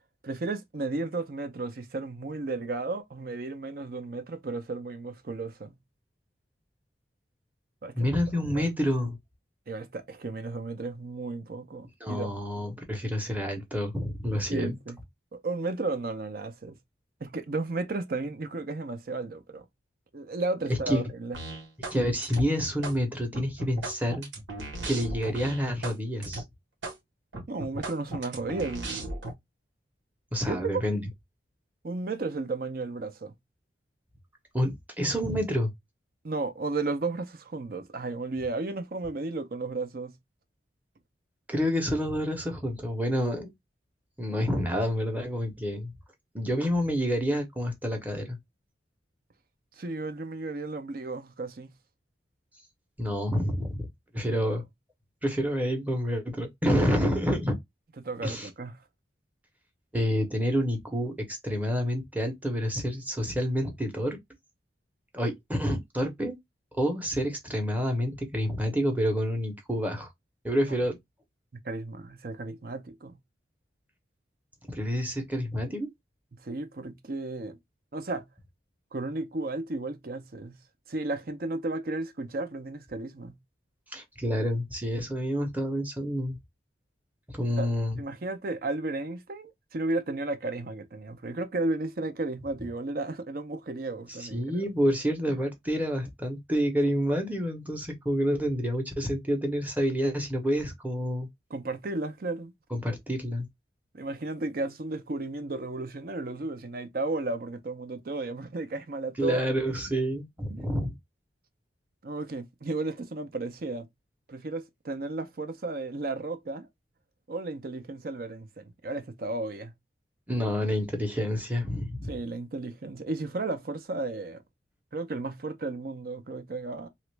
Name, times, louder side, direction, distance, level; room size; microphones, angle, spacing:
voice 1, 0.2-5.8 7.8-8.0 8.5-8.7 9.7-12.4 14.3-15.0 15.3-16.8 17.2-19.6 20.1-21.4 27.5-29.1 30.5-30.8 31.8-33.3 36.2-40.1 49.8-51.7 54.2-54.6 58.0-58.8 70.7-70.8 71.5-73.2 76.3-77.6 77.9-78.3 78.9-80.6 80.9-83.4 87.6-87.7 88.0-94.4 101.5-102.5 103.9-109.6 110.5-110.7 112.0-113.9 114.3-116.7 117.3-119.7 122.1-124.4 124.9-126.9, right 2 dB, 50° right, 0.6 m, -34 dB
voice 2, 8.0-9.2 12.0-14.8 20.9-21.0 21.9-24.3 24.9-26.4 30.3-31.1 34.5-35.7 41.5-43.5 44.2-45.9 46.3-48.4 53.0-53.9 54.1-54.6 55.2-57.6 58.2-58.5 59.9-64.2 65.1-66.4 66.7-70.1 70.4-71.0 74.7-75.9 83.9-86.4 87.3-88.0 94.2-101.3 102.7-103.5 109.2-110.9 120.3-122.1, equal, 10° right, 0.8 m, -28 dB
sound 1, 21.3-22.0 22.2-23.0 23.3-26.0 26.2-26.4 26.8-27.0 27.3-29.3, right 2 dB, 90° right, 1.3 m, -36 dB
3.0 x 2.4 x 3.1 m
head